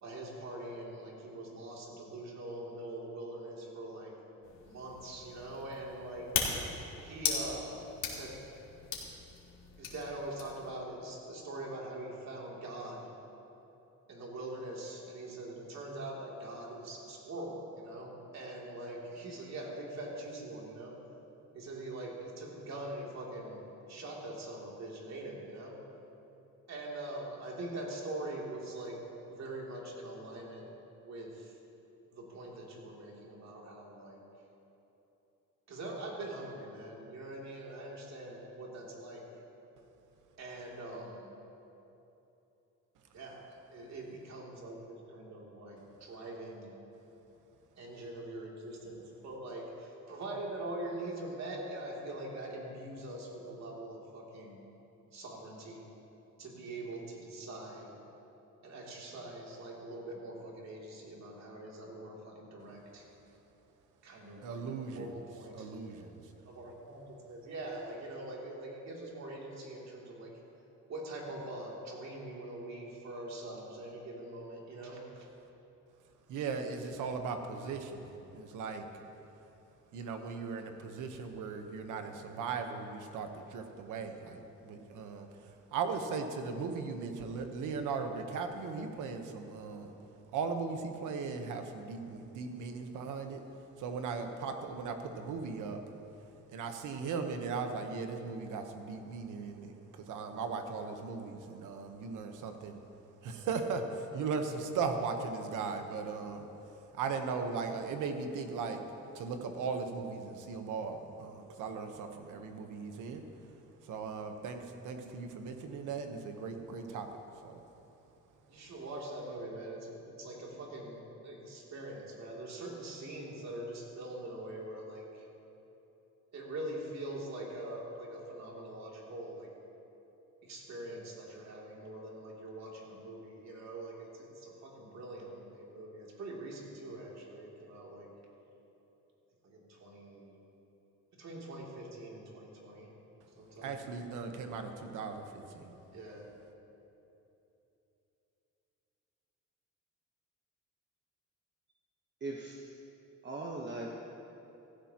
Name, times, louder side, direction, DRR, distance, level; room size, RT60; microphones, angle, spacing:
voice 1, 0.0-4.1 4.6-6.3 7.0-8.4 9.8-13.1 14.1-20.9 21.5-25.7 26.7-29.0 29.3-30.7 31.0-31.5 32.1-34.2 35.7-39.2 40.4-41.3 43.1-46.8 47.8-54.6 55.1-55.8 56.4-58.0 58.6-63.0 64.0-64.6 64.9-65.7 66.5-70.3 70.9-75.2 118.5-125.3 126.3-129.5 130.4-138.1 139.4-140.3 141.1-142.9 143.4-143.8 145.9-146.3, right 1 dB, 60° right, -2 dB, 2.9 m, -43 dB
sound 1, 4.4-10.7, left 5 dB, 80° left, 2.2 m, -39 dB
voice 2, 64.4-65.1 65.5-66.3 76.3-78.9 79.9-89.9 90.3-93.4 93.8-95.8 96.5-102.8 103.2-106.5 106.9-108.8 109.1-113.2 113.8-117.1 117.4-117.6 143.6-145.8, right 5 dB, 85° right, 6 dB, 1.1 m, -38 dB
voice 3, 152.2-152.8 153.2-153.9, right 2 dB, 35° right, -1 dB, 1.2 m, -40 dB
16.5 x 15.0 x 3.0 m, 3.0 s
cardioid pair, 90°, 30 cm